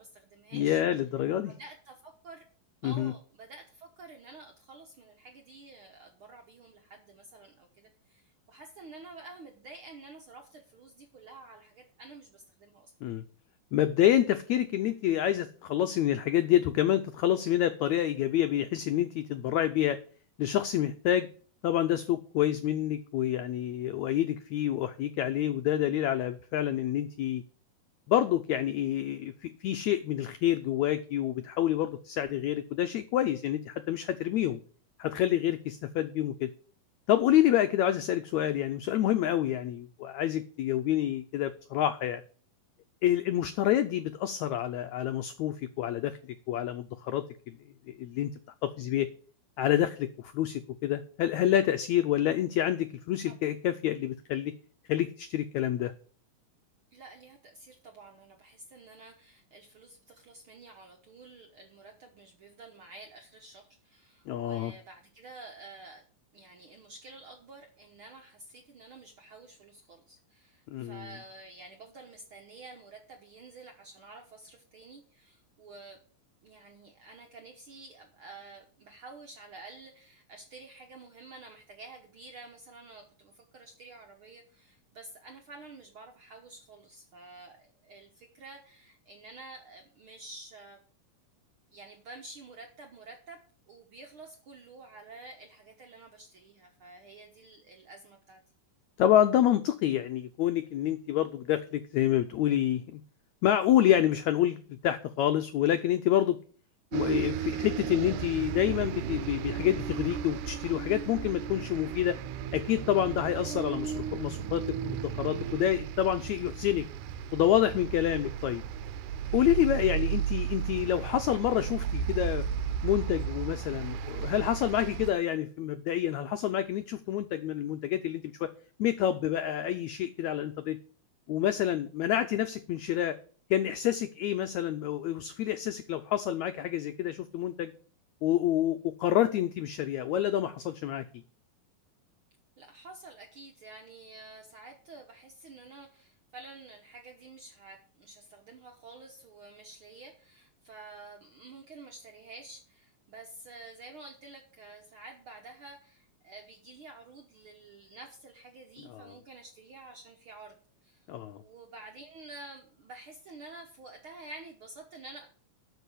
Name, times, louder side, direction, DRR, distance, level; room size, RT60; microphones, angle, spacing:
voice 1, 0.0-0.8 1.4-2.4 2.8-12.9 53.2-53.5 56.9-66.0 66.3-76.0 76.4-90.8 91.7-93.4 93.7-98.4 142.6-161.1 161.4-165.3, right 3 dB, 60° right, 2 dB, 1.3 m, -50 dB
voice 2, 0.5-1.5 2.8-3.1 13.0-13.2 13.7-20.0 20.4-21.3 21.6-27.4 28.1-34.6 35.0-36.5 37.1-42.2 43.0-46.2 46.5-47.5 47.9-48.3 48.6-49.1 49.6-50.1 50.3-54.5 54.9-55.9 64.3-64.7 70.7-71.1 99.0-103.0 103.4-104.6 104.8-106.4 106.9-112.2 112.5-116.9 117.3-118.6 119.3-122.5 122.8-128.5 128.8-130.8 131.3-133.2 133.5-137.7 138.2-141.0 161.1-161.4, left 12 dB, 90° left, 9 dB, 1.6 m, -28 dB
sound 1, 106.9-125.1, right 8 dB, 80° right, 2.0 m, -34 dB
13.0 x 4.9 x 8.3 m, 0.43 s
omnidirectional pair, 4.0 m